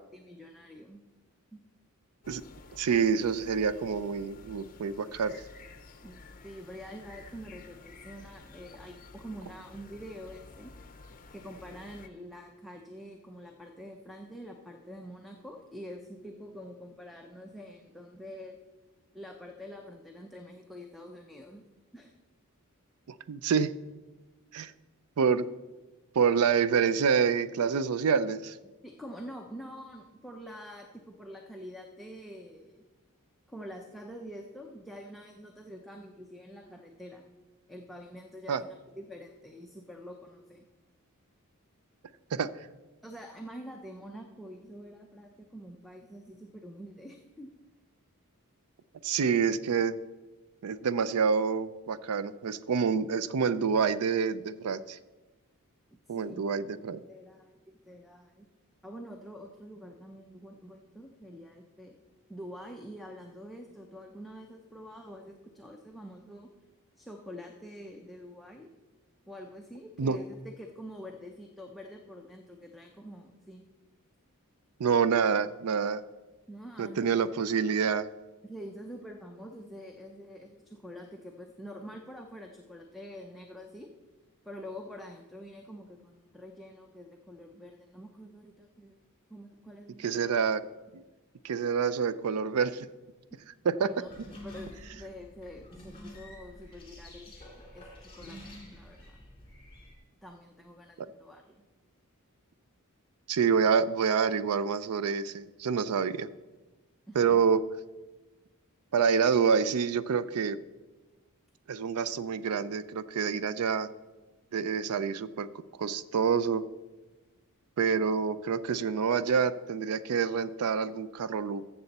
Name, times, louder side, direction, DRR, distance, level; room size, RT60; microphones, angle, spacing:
voice 1, 0.1-1.0 1.5-1.6 6.0-10.7 11.3-18.6 19.1-21.6 21.9-22.1 28.8-32.8 33.5-37.3 37.7-40.7 43.0-47.5 56.1-56.4 57.1-58.5 58.8-61.9 62.3-66.5 67.0-68.7 69.3-73.6 76.5-77.1 77.6-77.7 78.4-83.9 84.4-89.0 89.3-90.3 93.8-99.2 100.2-101.6 107.1-107.4 114.9-115.1, equal, ahead, 3 dB, 0.6 m, -46 dB
sound 1, 2.2-12.1, left 3 dB, 40° left, 0.7 m, -52 dB
voice 2, 2.7-5.3 23.3-23.7 24.5-24.7 25.2-25.5 26.2-28.6 38.5-38.6 42.3-42.5 49.0-50.0 50.6-55.0 56.1-57.0 70.0-70.2 74.8-76.0 76.8-78.1 90.0-90.6 90.9-91.0 91.4-92.9 93.7-93.9 103.3-106.3 107.2-107.6 108.9-110.6 111.7-113.9 114.5-115.5 115.8-116.6 117.8-121.7, right 6 dB, 80° right, 16 dB, 0.4 m, -27 dB
sound 2, 94.1-99.9, left 1 dB, 25° left, 2.7 m, -48 dB
14.5 x 6.9 x 4.1 m, 1.2 s
head